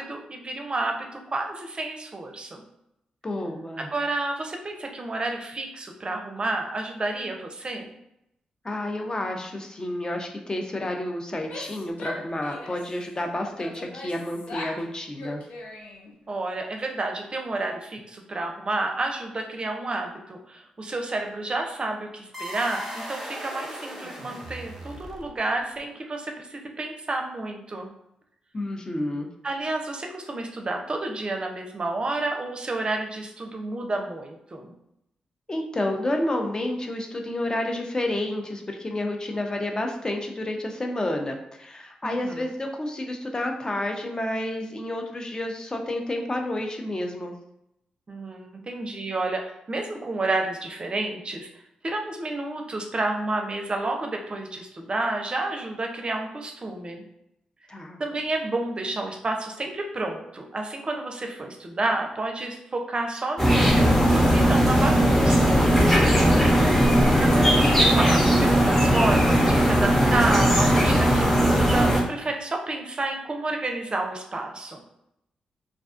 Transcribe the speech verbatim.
E vire um hábito quase sem esforço. Boa. Agora, você pensa que um horário fixo para arrumar ajudaria você? Ah, eu acho sim. Eu acho que ter esse horário certinho para arrumar pode ajudar bastante That's a aqui a nice manter a sack you're rotina. carrying. Olha, é verdade, ter um horário fixo para arrumar ajuda a criar um hábito. O seu cérebro já sabe o que esperar, então fica mais simples manter tudo no lugar sem que você precise pensar muito. Uhum. Aliás, você costuma estudar todo dia na mesma hora ou o seu horário de estudo muda muito? Então, normalmente eu estudo em horários diferentes, porque minha rotina varia bastante durante a semana. Aí, às vezes, Uhum. eu consigo estudar à tarde, mas em outros dias eu só tenho tempo à noite mesmo. Hum, entendi. Olha, mesmo com horários diferentes, tirar uns minutos para arrumar a mesa logo depois de estudar já ajuda a criar um costume. Tá. Também é bom deixar o espaço sempre pronto. Assim, quando você for estudar, pode focar só no estudo e não na bagunça. Existe alguma forma de se adaptar a uma rotina que muda ou prefere só pensar em como organizar o espaço?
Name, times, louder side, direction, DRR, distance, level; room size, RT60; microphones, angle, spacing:
voice 1, 0.0-2.6 3.8-7.9 16.3-27.9 29.4-34.7 42.0-42.4 48.1-51.5 51.8-57.0 58.0-65.6 67.2-74.8, right 2 dB, 40° right, 2 dB, 0.5 m, -30 dB
voice 2, 3.2-3.9 8.6-15.4 28.5-29.3 35.5-47.3 57.7-58.0 65.9-66.9, left 1 dB, 30° left, 3 dB, 0.5 m, -30 dB
Female speech woman speaking / Yell, 11.3-13.0 13.6-14.9 15.1-16.1, left 2 dB, 75° left, 0.5 m, -39 dB
sound 1, 22.3-25.5, equal, 10° right, 1.1 m, -37 dB
sound 2, 63.4-72.0, equal, 10° left, 0.9 m, -19 dB
2.4 x 2.3 x 2.4 m, 0.81 s
supercardioid pair, 50°, 3 cm